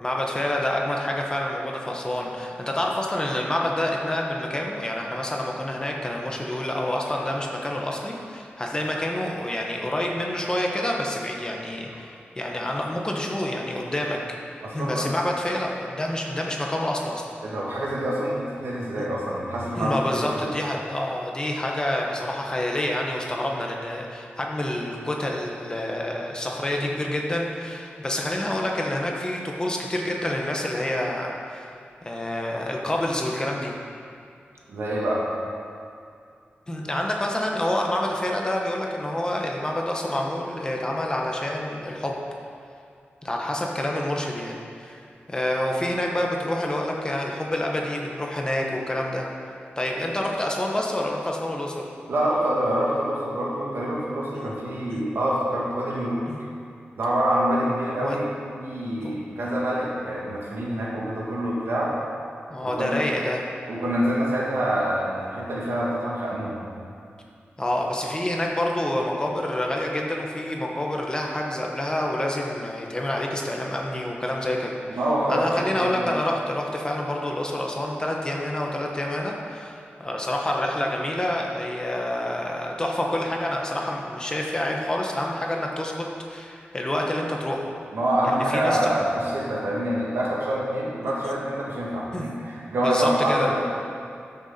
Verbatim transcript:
معبد فيلة ده اجمد حاجه فعلا موجوده في اسوان. انت تعرف اصلا ان المعبد ده اتنقل من مكانه؟ يعني احنا مثلا لما كنا هناك كان المرشد يقول لا هو اصلا ده مش مكانه الاصلي، هتلاقي مكانه يعني قريب منه شويه كده بس بعيد يعني. يعني عن- ممكن تشوفه يعني قدامك. اصلا بس لو معبد فيلة ده مش ده مش مكانه الاصلي اصلا. لو حاجه زي دي اصلا ممكن تتنقل ازاي اصلا؟ حاسس ما المعبد ده بالظبط دي ح- اه دي حاجه بصراحه خياليه يعني، واستغربنا لان حجم الكتل الصخريه دي كبير جدا. بس خليني اقول لك ان هناك في طقوس كتير جدا للناس اللي هي آه، الكابلز والكلام دي. زي ايه بقى؟ عندك مثلا هو معبد الفيلة ده بيقول لك ان هو المعبد ده اصلا معمول اتعمل علشان الحب، ده على حسب كلام المرشد يعني. آه، وفي هناك بقى بتروح اللي يقول لك الحب الابدي بتروح هناك والكلام ده. طيب انت رحت اسوان بس ولا رحت اسوان والاقصر؟ لا رحت رحت الاقصر برضه. تقريبا في الاقصر كان في اه افتكرت وادي الملوك. ده عباره عن وادي كبير قوي، واد في كذا ملك مدفونين هناك والجو ده كله وبتاع. اه ده وكنا رايق ده. وكنا نزلنا ساعتها في الحته اللي فيها توت عنخ امون. اه بس في هناك برضو مقابر غالية جدا، وفي مقابر لها حجز قبلها ولازم يتعمل عليك استعلام امني وكلام زي كده. ما هو انا حوار خليني اقول لك انا رحت رحت فعلا برضو الاقصر اسوان ثلاث ايام هنا وثلاث ايام هنا. آه، صراحة الرحلة جميلة، هي تحفة كل حاجة. أنا بصراحة مش شايف فيها عيب خالص، أهم حاجة إنك تظبط الوقت اللي أنت تروحه. ما هو اهم يعني في ناس حاجه في تح... الشتاء، فاهمني؟ يعني داخل شهر اتنين بعد شهر اتنين ده مش هينفع. الجو هيبقى بالظبط محرر. كده.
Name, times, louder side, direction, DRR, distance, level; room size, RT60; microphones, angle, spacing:
voice 1, 0.0-14.2 14.7-17.2 19.8-31.7 32.0-33.7 36.7-42.2 43.2-45.0 45.3-49.3 49.8-51.8 54.3-54.5 54.9-55.0 56.3-56.4 58.0-58.2 59.0-59.1 62.5-63.4 67.6-74.8 75.3-87.6 88.3-89.0 91.0-91.3 92.1-92.3 92.8-93.5, left 1 dB, 20° left, 0 dB, 1.1 m, -28 dB
voice 2, 14.6-15.0 17.4-20.5 34.7-35.2 52.1-56.3 57.0-61.9 62.6-62.9 63.7-66.6 74.9-76.1 87.9-93.7, right 1 dB, 85° right, -5 dB, 2.1 m, -26 dB
13.0 x 6.7 x 4.3 m, 2.4 s
wide cardioid pair, 145°, 4 cm